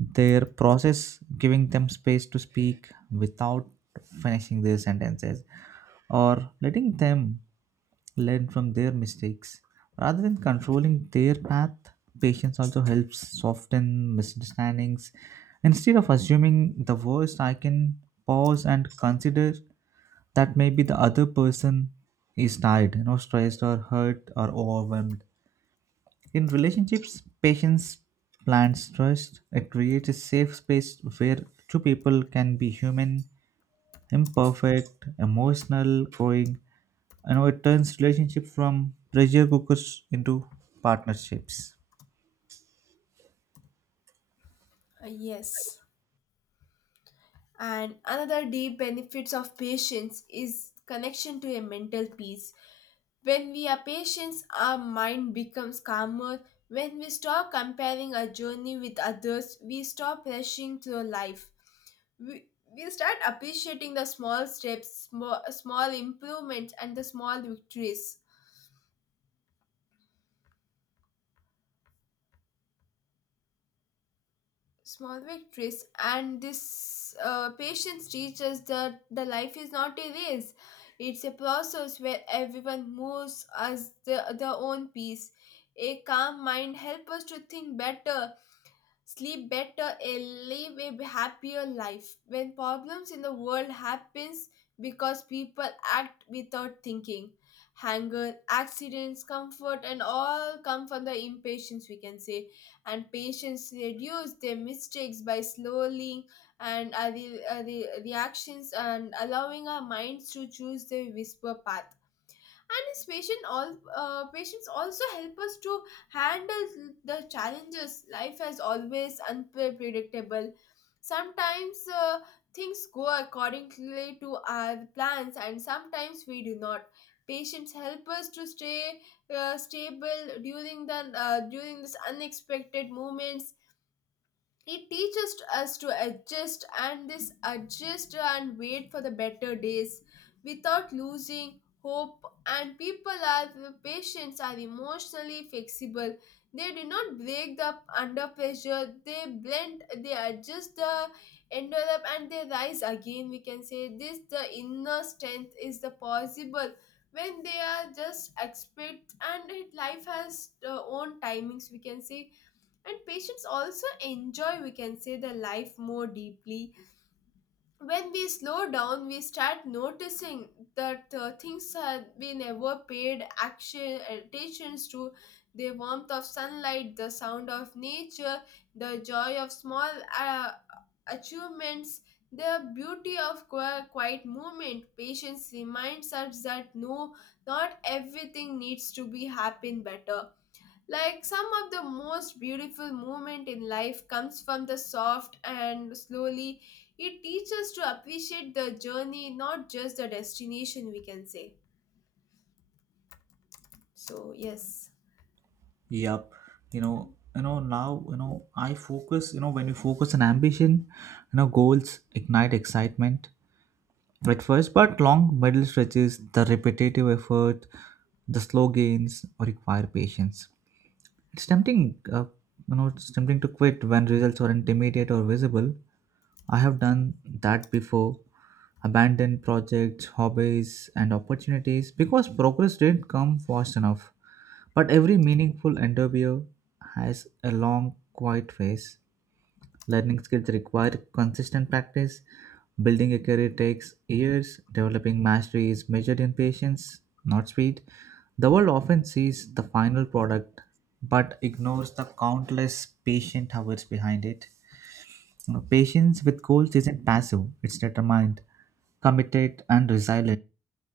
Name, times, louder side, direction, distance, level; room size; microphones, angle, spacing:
voice 1, 0.0-3.6 4.1-7.4 8.2-9.6 10.0-11.7 12.2-17.9 18.3-19.6 20.4-21.9 22.4-25.2 26.3-27.9 28.5-33.2 34.1-36.6 37.2-40.4 40.8-41.7 205.9-206.2 206.7-207.1 207.3-213.2 214.2-217.9 218.3-220.5 221.3-222.3 222.7-225.8 226.5-228.2 228.8-234.1 234.5-236.5 236.8-238.9 239.9-247.0 247.2-250.4 251.0-254.4 254.8-255.2 255.5-258.3 259.0-260.4, right 9 dB, 55° right, 0.4 m, -24 dB
voice 2, 45.0-45.8 47.6-50.5 50.9-52.9 53.2-56.4 56.7-61.4 62.2-62.4 62.7-68.1 68.5-68.7 74.9-88.3 89.2-94.4 94.8-111.9 112.4-120.5 121.1-133.4 134.7-141.5 141.8-142.1 142.5-156.7 157.1-162.3 162.8-166.8 167.8-182.0 182.3-190.3 190.6-201.5 204.0-204.7 207.0-207.1, left 11 dB, 70° left, 0.7 m, -34 dB
6.4 x 5.2 x 6.5 m
cardioid pair, 90°, 6 cm